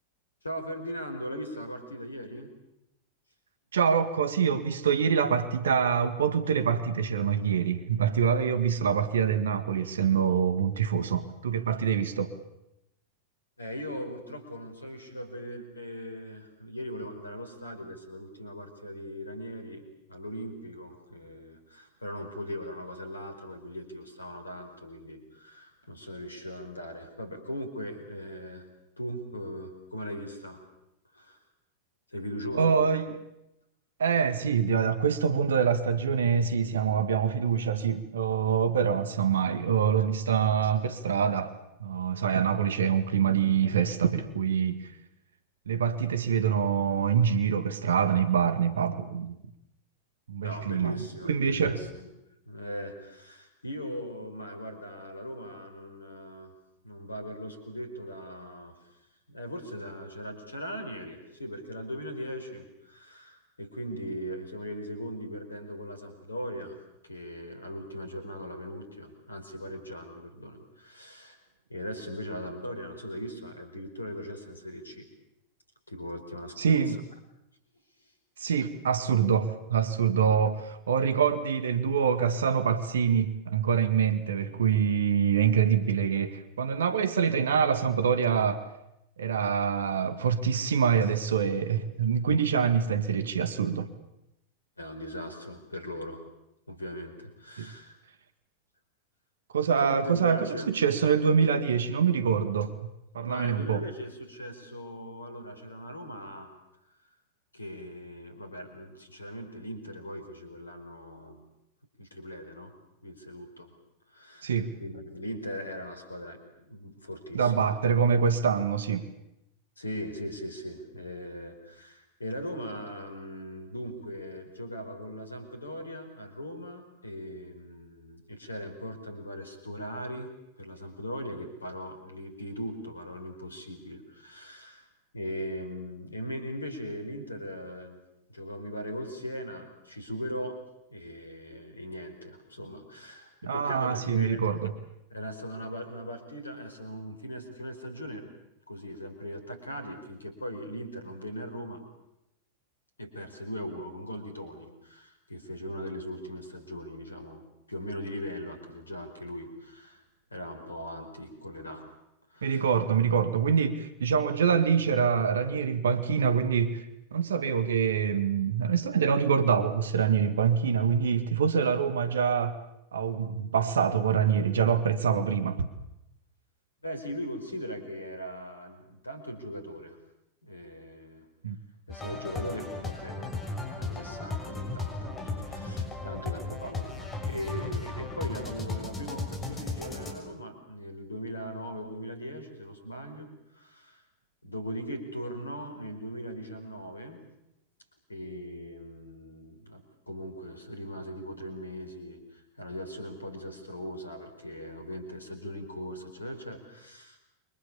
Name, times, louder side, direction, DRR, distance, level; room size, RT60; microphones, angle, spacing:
voice 1, 0.4-2.5 13.6-28.6 29.0-30.6 31.1-31.4 32.1-32.8 50.4-52.1 52.5-56.5 56.8-58.7 59.3-66.8 67.0-71.4 71.7-75.1 75.9-76.9 94.8-96.2 96.7-98.0 99.8-100.7 103.2-106.5 107.5-111.4 112.0-112.7 113.0-113.7 114.1-117.6 119.8-130.3 130.6-134.9 135.1-138.0 138.3-140.6 140.9-144.4 145.1-148.3 148.7-151.8 153.0-157.4 157.7-160.0 160.3-161.8 162.3-162.7 176.8-180.0 180.4-181.3 181.9-183.2 183.7-193.3 193.5-194.0 194.4-197.2 198.1-207.2, equal, 80° left, 8 dB, 4.9 m, -39 dB
voice 2, 3.7-12.3 32.5-33.1 34.0-41.5 41.8-44.9 45.7-49.4 50.3-51.8 76.6-77.0 78.4-88.6 89.2-93.9 97.6-97.7 99.5-102.7 103.1-103.8 114.4-114.7 117.3-119.1 143.5-144.7 162.4-166.8 167.1-172.6 172.9-175.7 181.4-181.6, right 7 dB, 65° right, 11 dB, 1.9 m, -25 dB
sound 1, 181.9-190.1, left 3 dB, 20° left, 6.8 m, -35 dB
28.5 x 24.5 x 7.2 m, 0.85 s
figure-of-eight pair, 90°, 0 cm